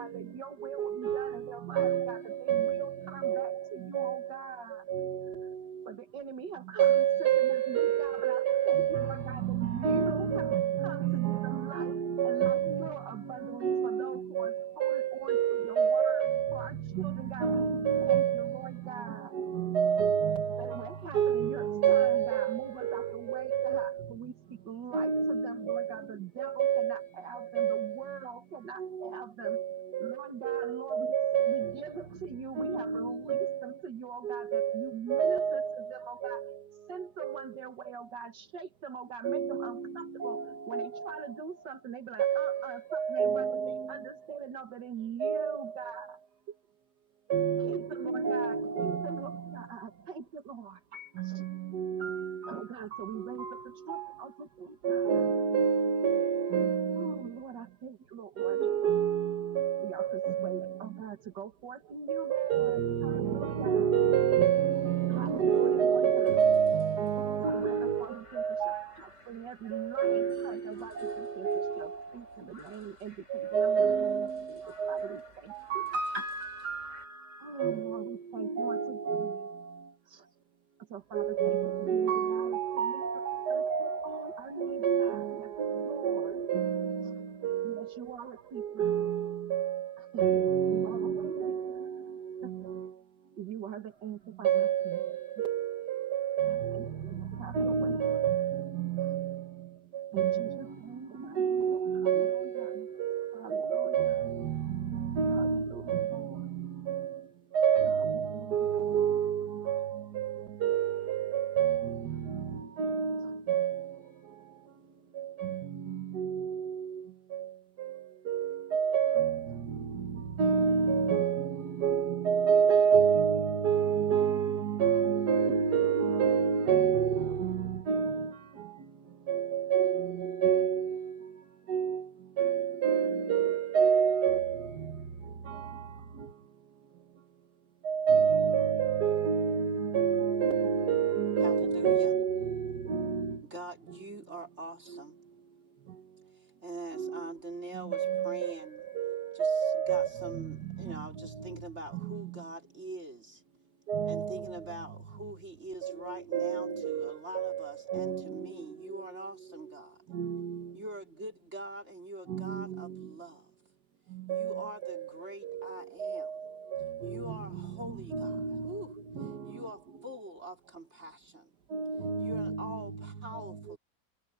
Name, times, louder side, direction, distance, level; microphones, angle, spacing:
voice 1, 0.0-4.8 5.9-12.0 12.2-16.2 16.5-17.7 18.1-19.3 20.6-29.6 30.0-31.2 31.5-33.4 33.6-36.4 36.9-40.4 40.7-46.2 46.5-46.6 47.6-50.8 51.2-51.5 52.5-55.2 57.0-58.6 59.8-63.9 65.1-66.3 67.3-75.9 77.4-79.5 80.1-80.3 80.9-83.0 83.5-85.5 85.9-86.4 87.6-88.9 90.0-90.3 90.7-91.9 92.4-92.5 93.4-95.0 96.5-98.2 100.1-102.9 103.3-104.3 105.3-106.5 107.9-108.8 113.2-113.3, right 7 dB, 85° right, 2.1 m, -43 dB
voice 2, 0.8-1.4 1.8-2.9 3.2-3.6 3.9-4.3 4.9-5.3 6.8-13.0 13.4-16.7 16.9-18.6 19.3-20.8 21.1-24.0 24.9-25.9 26.4-27.0 27.6-28.0 29.5-31.7 32.6-33.6 34.2-35.9 36.2-36.4 37.2-37.4 39.2-39.7 40.2-41.2 42.2-43.9 45.2-45.6 47.3-49.4 50.9-52.6 52.9-53.1 53.4-53.6 53.9-54.1 54.8-57.2 58.4-60.7 62.1-68.1 68.4-68.9 69.7-70.6 71.0-72.0 73.3-74.4 74.8-75.1 75.5-77.0 77.6-78.0 78.4-79.6 81.1-87.9 88.6-89.9 90.2-91.9 94.4-96.9 97.5-99.4 99.9-100.6 101.4-107.2 107.5-112.4 112.8-113.9 115.2-115.6 115.9-116.9 117.3-117.5 117.8-118.0 118.3-119.5 120.4-128.3 129.3-131.0 131.7-132.0 132.4-134.7 135.5-135.7 137.9-143.4 147.0-147.1 147.9-148.5 149.0-150.3 153.9-154.5 155.8-155.9 156.3-157.6 157.9-158.2 160.1-160.6 162.3-162.6 164.3-165.1 165.4-166.4 166.7-167.1 168.1-168.7 169.2-169.3 171.7-172.8, right 8 dB, 70° right, 1.8 m, -29 dB
sound 1, 64.7-77.1, left 2 dB, 40° left, 7.3 m, -56 dB
voice 3, 141.4-142.1 143.4-145.2 146.4-148.9 149.3-153.4 154.1-160.0 160.7-163.5 164.3-166.3 167.0-171.5 172.2-173.8, right 1 dB, 40° right, 4.1 m, -44 dB
omnidirectional pair, 1.9 m